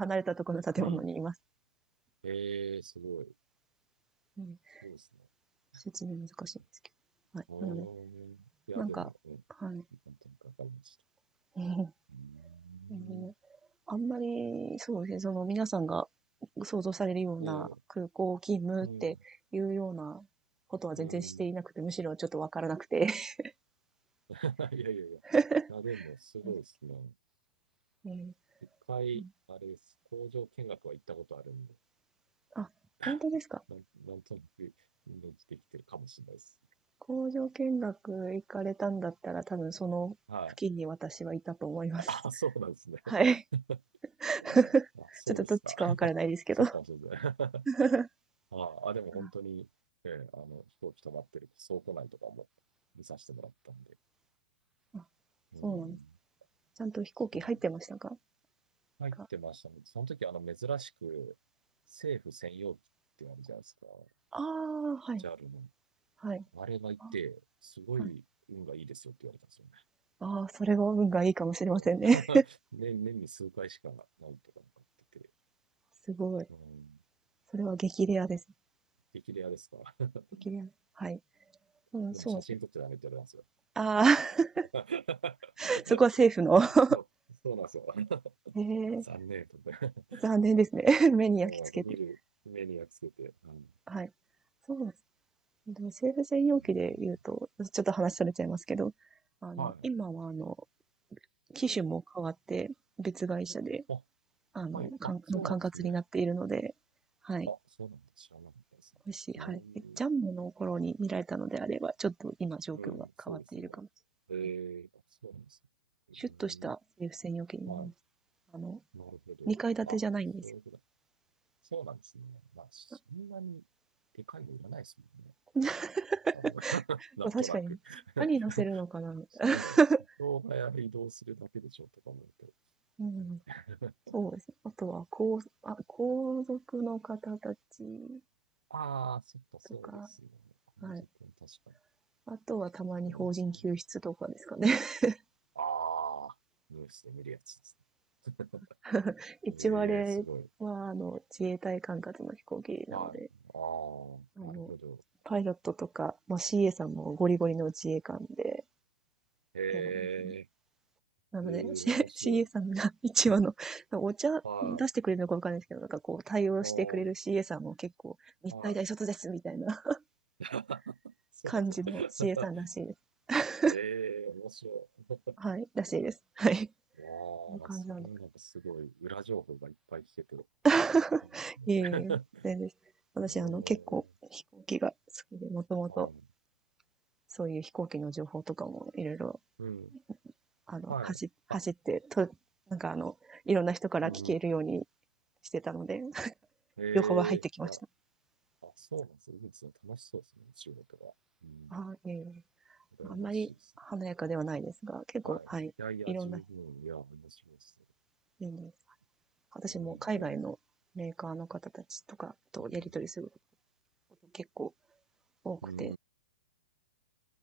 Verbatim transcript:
離れたところの建物にいます。へえ、すごい。うん、そうですね。説明難しいんですけど。はい。なので、なんか、はい。あんまり、そうですね、その皆さんが想像されるような空港勤務っていうようなことは全然していなくて、むしろちょっとわからなくて。いやいやいや、あでもすごいですね。一回、あれです、工場見学は行ったことあるんで。あ、本当ですか？なん、なんとなくイメージできてるかもしれないです。工場見学行かれたんだったら、多分その付近に私はいたと思います。はい、あ、そうなんですね。はい。ちょっとどっちかわからないですけど。ああ、でも本当に、えー、あの飛行機止まってる倉庫内とかも見させてもらったんで。あ、そうなんです。ちゃんと飛行機入ってましたか？入ってましたね。その時あの珍しく政府専用機ってあるじゃないですか。ああ、はい。ジャルの。はい。あれがいて、すごい運がいいですよって言われたんですよね。ああ、それは運がいいかもしれませんね。年, 年に数回しかないとかってて。すごい。うん、それは激レアです。激レアですか？激レア。はい。うん、そう。写真撮っちゃダメって言われたんですよ。ああ。そこは政府の。そうそうなんですよ。へえ。残念とか。残念ですね。目に焼き付けて。目に焼き付けて。うん、はい。そうなんです。でも政府専用機で言うと、ちょっと話されちゃいますけど、あの、はい、今はあの、機種も変わって別会社で、あの、はい、管轄になっているので、はい。あ、そうなんです。知らなかったですね。美味しい。はい。ジャンボの頃に見られたのであれば、ちょっと今状況が変わっているかもしれない。へ、えー、そうなんですね。シュッとした政府専用機になります。あの、にかい建てじゃないんですよ。そうなんですね。まあ、そんなにでかいのいらないですもんね。確かに。何乗せるのかな。人がやる移動するだけでしょとか思うと。うん、そうですね。あとは皇、あ、皇族の方たち。ああ、そっか、そうですよね。はい。確かに。あとはたまに邦人救出とかですかね。ああ、ニュースで見るやつですね。一応あれは、あの、自衛隊管轄の飛行機なので、ああ、なるほど。パイロットとか、まあ、シーエー さんもゴリゴリの自衛官で。へー。なので、シーエー さんが一応の、お茶出してくれるのかわかんないですけど、なんかこう、対応してくれる シーエー さんも結構、日体大卒ですみたいな感じの シーエー さんらしいです。へー、面白い。はい、らしいです。はい。こんな感じなんです。なんかすごい裏情報がいっぱい聞けてる。いえいえ、全然です。私、あの、結構飛行機が好きで、もともと、そういう飛行機の情報とかもいろいろ、あの、はい、走、走って、と、なんかあの、いろんな人から聞けるようにしてたので、うん、情報が入ってきました。あ、そうなんですね。楽しそうですね、仕事が。うん、あ、ええー。あんまり華やかではないですが、結構、はい。はい、いやいや、いろんな。いや、面白いですね。いいです。私も海外のメーカーの方たちとかとやり取りすること結構多くて、うん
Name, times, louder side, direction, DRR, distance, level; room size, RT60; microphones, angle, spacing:
voice 1, 0.0-1.3 4.4-4.9 5.7-6.6 7.3-7.9 8.7-9.1 9.6-9.8 11.5-11.9 12.9-13.3 13.9-16.1 16.6-17.7 18.0-20.2 20.7-23.5 25.3-25.7 26.4-26.5 28.0-28.3 29.1-29.3 32.5-32.7 33.1-33.4 37.1-40.1 40.6-42.1 43.1-43.4 44.2-46.7 47.7-48.1 49.2-49.3 54.9-55.0 55.6-56.0 56.8-58.2 64.3-65.2 66.2-66.4 68.0-68.1 70.2-72.4 76.1-76.5 77.5-78.4 80.5-80.7 81.0-81.2 81.9-82.4 83.7-84.7 85.6-87.0 88.6-89.0 90.2-91.8 93.9-94.1 94.7-94.9 95.7-98.9 99.4-100.6 101.5-103.8 104.5-106.7 107.2-107.5 109.1-113.9 116.1-117.9 118.5-118.8 119.5-120.4 125.5-126.8 127.3-127.8 128.2-130.0 133.0-133.4 134.1-134.4 134.8-138.2 139.9-140.1 140.8-141.0 142.3-145.2 148.8-150.2 150.6-153.3 154.4-154.7 155.2-158.6 159.7-159.8 160.2-160.3 161.3-168.1 168.4-170.0 171.5-172.9 173.3-173.8 175.4-176.7 177.5-178.1 180.6-182.1 182.4-182.7 183.2-184.0 184.3-184.9 185.3-186.1 187.3-189.4 190.7-191.1 191.5-192.3 192.7-194.8 195.5-196.3 196.9-197.7 201.7-202.4 203.1-203.5 203.8-205.7 206.1-206.4 208.4-208.7 209.5-210.6 210.9-213.3 214.3-214.7 215.4-215.9, right 5 dB, 10° right, 5.1 m, -32 dB
voice 2, 2.2-3.3 4.8-5.3 5.7-5.8 7.5-9.4 9.9-11.0 12.1-13.3 17.4-17.8 18.8-19.2 21.0-21.5 24.3-25.2 25.7-27.1 28.6-29.8 30.1-31.8 33.0-33.2 33.7-34.7 35.1-36.4 40.3-40.6 42.1-43.1 43.5-43.6 44.4-44.6 45.3-46.1 46.6-47.9 48.5-49.7 50.0-52.5 52.9-53.9 55.5-56.1 57.3-57.5 59.0-61.3 61.9-62.8 63.2-64.1 65.2-65.7 66.5-69.8 71.7-72.4 72.8-74.6 75.1-75.3 76.5-77.0 79.1-80.5 82.1-83.4 84.7-85.5 85.9-86.0 86.9-87.0 87.4-88.5 89.0-90.3 91.4-92.2 92.4-93.7 99.6-99.9 103.9-104.0 104.7-106.0 107.5-108.9 109.4-110.0 112.7-113.8 114.3-114.9 115.2-115.6 116.1-116.7 117.7-117.9 118.9-119.5 119.9-120.0 120.4-120.8 121.7-123.6 124.3-125.3 126.3-127.6 127.9-128.7 129.3-129.8 130.2-132.5 133.5-134.2 138.7-140.4 140.8-140.9 141.2-141.7 143.0-143.6 145.6-146.3 146.7-147.6 148.2-148.6 149.5-150.5 152.9-155.0 159.5-160.5 161.4-162.4 164.4-164.8 166.6-167.1 168.5-168.8 170.4-171.1 171.4-172.7 173.7-175.4 177.0-180.5 181.6-182.5 183.2-184.0 185.9-186.2 189.6-189.9 190.9-191.2 191.5-191.6 194.0-194.4 196.8-197.8 198.6-201.1 201.4-201.8 203.0-203.5 205.2-205.5 205.8-207.7 209.7-210.4 212.6-212.9 215.6-216.0, right 7 dB, 90° right, 6.4 m, -39 dB
open air
hypercardioid pair, 140°, 5 cm